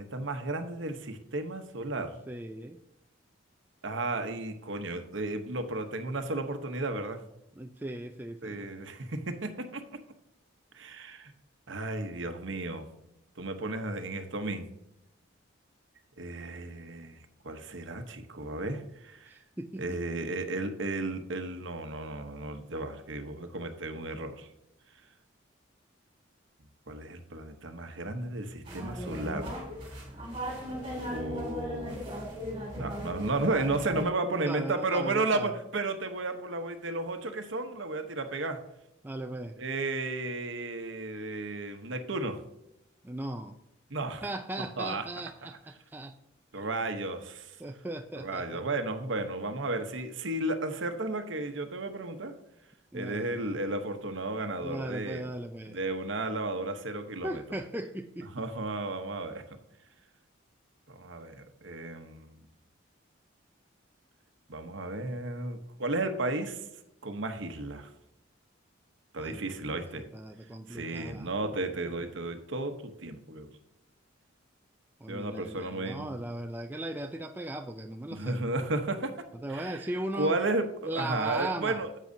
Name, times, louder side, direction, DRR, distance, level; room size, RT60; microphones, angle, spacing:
voice 1, 0.0-2.2 3.8-7.2 8.4-9.8 10.7-11.3 11.7-12.9 13.4-14.7 16.2-17.2 17.4-19.3 19.8-24.5 26.9-29.5 31.1-32.0 32.8-38.6 39.6-42.4 43.9-44.2 44.6-45.1 46.5-47.6 48.1-52.3 52.9-55.3 55.7-57.4 58.3-59.4 60.9-62.4 64.5-66.6 67.0-67.9 69.1-70.1 70.7-73.5 75.1-76.2 78.1-79.2 79.5-79.9 80.1-81.9, right 2 dB, 70° right, 7 dB, 1.0 m, -33 dB
voice 2, 2.0-2.8 7.6-8.7 19.3-20.0 34.3-35.5 39.0-39.6 43.0-43.6 44.2-46.2 46.5-46.6 47.6-48.6 52.9-53.6 54.6-55.8 57.2-58.3 69.2-71.3 75.0-78.4 79.4-80.4 80.8-81.8, right 1 dB, 10° right, 5 dB, 0.3 m, -38 dB
sound 1, 28.6-34.0, equal, 25° right, 2.8 m, -37 dB
10.5 x 7.5 x 2.7 m, 0.84 s
head